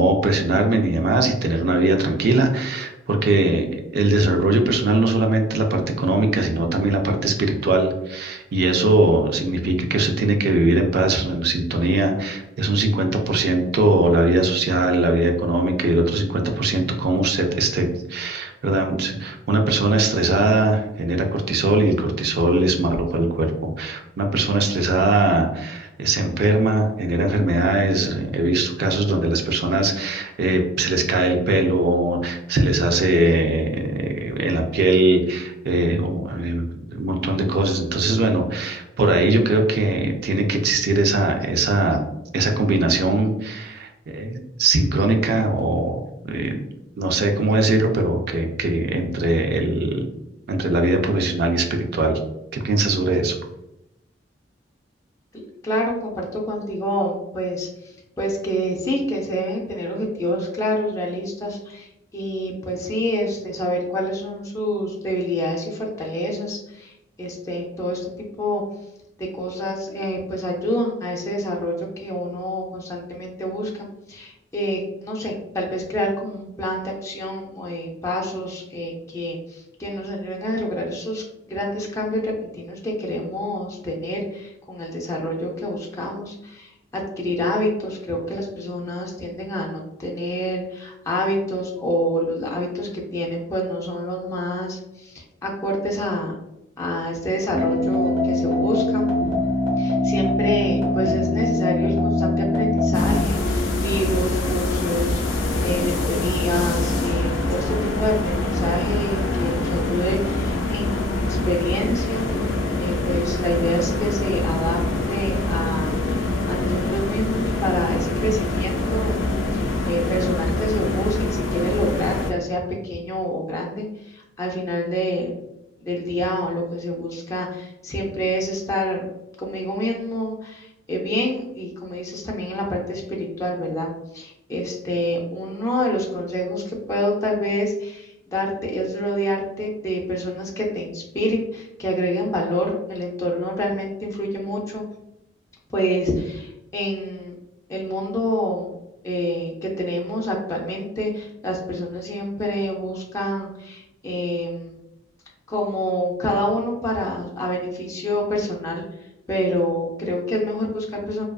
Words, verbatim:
presionarme ni demás y tener una vida tranquila, porque el desarrollo personal no solamente es la parte económica, sino también la parte espiritual, y eso significa que usted tiene que vivir en paz, en sintonía. Es un cincuenta por ciento la vida social, la vida económica, y el otro cincuenta por ciento cómo usted esté, ¿verdad? Una persona estresada genera cortisol, y el cortisol es malo para el cuerpo. Una persona estresada se enferma, genera enfermedades. He visto casos donde las personas eh, se les cae el pelo, se les hace eh, en la piel eh, un montón de cosas. Entonces, bueno, por ahí yo creo que tiene que existir esa, esa, esa combinación eh, sincrónica, o eh, no sé cómo decirlo, pero que, que entre, el, entre la vida profesional y espiritual. ¿Qué piensas sobre eso? Claro, comparto contigo, pues, pues que sí, que se deben tener objetivos claros, realistas, y pues sí, este, saber cuáles son sus debilidades y fortalezas. Este, todo este tipo de cosas eh, pues ayudan a ese desarrollo que uno constantemente busca. Eh, no sé, tal vez crear como un plan de acción o de pasos eh, que, que nos ayuden a lograr esos grandes cambios repentinos que queremos tener con el desarrollo que buscamos. Adquirir hábitos, creo que las personas tienden a no tener hábitos, o los hábitos que tienen pues no son los más acordes a, a este desarrollo que se busca. Siempre pues es necesario el constante aprendizaje, libros, cursos, eh, lecturías, eh, todo este tipo de aprendizaje que nos ayude en experiencia. Eh, pues la idea es que se adapte a, a nosotros mismos para ese crecimiento eh, personal que se busque, que se quiere lograr, ya sea pequeño o grande. Al final de, del día, o lo que se busca siempre es estar conmigo mismo eh, bien, y como dices también en la parte espiritual, ¿verdad? Este, uno de los consejos que puedo tal vez darte es rodearte de personas que te inspiren, que agreguen valor. El entorno realmente influye mucho, pues en el mundo eh, que tenemos actualmente, las personas siempre buscan eh, como cada uno para a beneficio personal, pero creo que es mejor buscar personas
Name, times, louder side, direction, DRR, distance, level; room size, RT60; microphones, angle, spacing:
voice 1, 0.0-36.6 36.9-42.0 42.3-46.0 46.3-46.6 47.0-50.1 50.5-52.2 52.6-53.4, right 2 dB, 60° right, 5 dB, 0.4 m, -20 dB
voice 2, 55.3-68.6 69.2-96.3 96.8-99.1 99.8-112.5 112.8-114.8 115.1-119.2 119.5-125.4 125.8-129.1 129.4-144.8 145.7-147.3 147.7-148.7 149.0-154.8 155.5-158.8 159.3-161.2, equal, 15° left, -2 dB, 0.4 m, -27 dB
sound 1, 97.5-103.2, left 2 dB, 35° right, 0.8 m, -21 dB
sound 2, 102.9-122.3, left 2 dB, 85° left, 0.4 m, -24 dB
2.4 x 2.3 x 2.3 m, 0.87 s
head